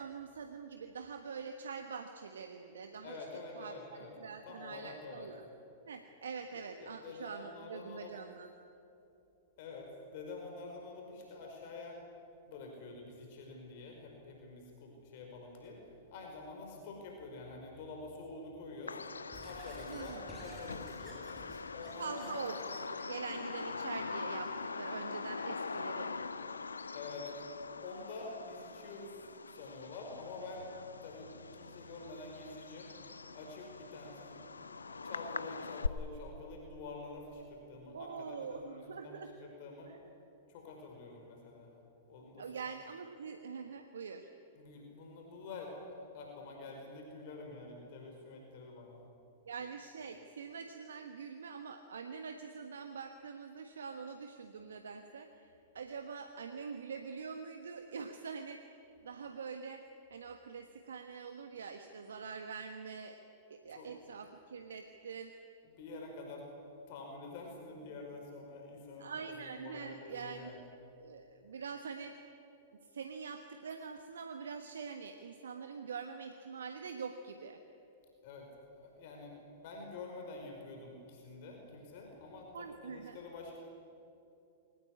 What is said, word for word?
Anımsadığım gibi daha böyle çay bahçelerinde, daha evet, küçük evet, evet. Evet, evet, evet. Şu an gözümde canlı. Evet, dedem onlardan alıp işte aşağıya bırakıyordu biz içelim diye, hep hepimiz şey yapalım diye. Aynı zamanda stok yapıyor yani, hani dolaba soğuğunu koyuyor. Fazla oldu. Gelen giden içer diye yaptık önceden eskileri. Evet, onda biz içiyoruz sanıyorlar ama ben tabii kimse görmeden gezince açıp bir tane çalkalayıp çalkalayıp çalkalayıp duvarlara fışkırdığımı, arkadaşlarımın üstüne fışkırdığımı çok hatırlıyorum mesela. Onda yani ama buyur. Bunu bunlar aklıma geldiğinde gülerim yani, tebessüm ettirir bana. Yani şey, senin açından gülme ama annen açısından baktığımızda şu an onu düşündüm nedense. Acaba annen gülebiliyor muydu yoksa hani daha böyle hani o klasik anne olur ya işte zarar verme, etrafı kirlettin. Bir yere kadar tahammül edersin, bir yerden sonra insan. Aynen yani, yani biraz hani senin yaptıkların aslında ama biraz şey hani insanların görmeme ihtimali de yok gibi. Evet, yani ben görmeden yapıyordum ikisinde kimse ama sonuçları başka.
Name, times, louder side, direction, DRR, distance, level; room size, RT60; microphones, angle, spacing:
voice 1, 0.0-5.4 5.9-8.5 19.9-20.3 22.0-26.1 37.9-39.3 39.9-40.1 42.4-44.3 49.4-59.8 60.1-63.2 63.5-65.3 69.0-70.6 71.0-72.1 72.8-77.6 82.5-83.2, right 5 dB, 75° right, 6 dB, 1.4 m, -44 dB
voice 2, 3.0-4.1 4.4-5.3 6.5-8.2 9.6-12.0 12.5-15.8 16.1-19.0 19.4-21.2 21.7-22.5 26.9-27.3 27.6-30.7 31.0-32.9 33.3-34.4 34.8-39.9 40.5-41.7 42.1-42.6 44.6-49.0 63.7-63.9 65.6-66.5 66.9-70.7 78.2-83.6, left 3 dB, 55° left, 1 dB, 5.3 m, -47 dB
Bird vocalization bird call bird song, 18.9-35.9, left 4 dB, 85° left, 0.9 m, -43 dB
Squeak / Writing, 19.3-23.1, right 1 dB, 5° right, 7.8 m, -54 dB
23.5 x 18.5 x 9.8 m, 2.8 s
hypercardioid pair, 105°, 0 cm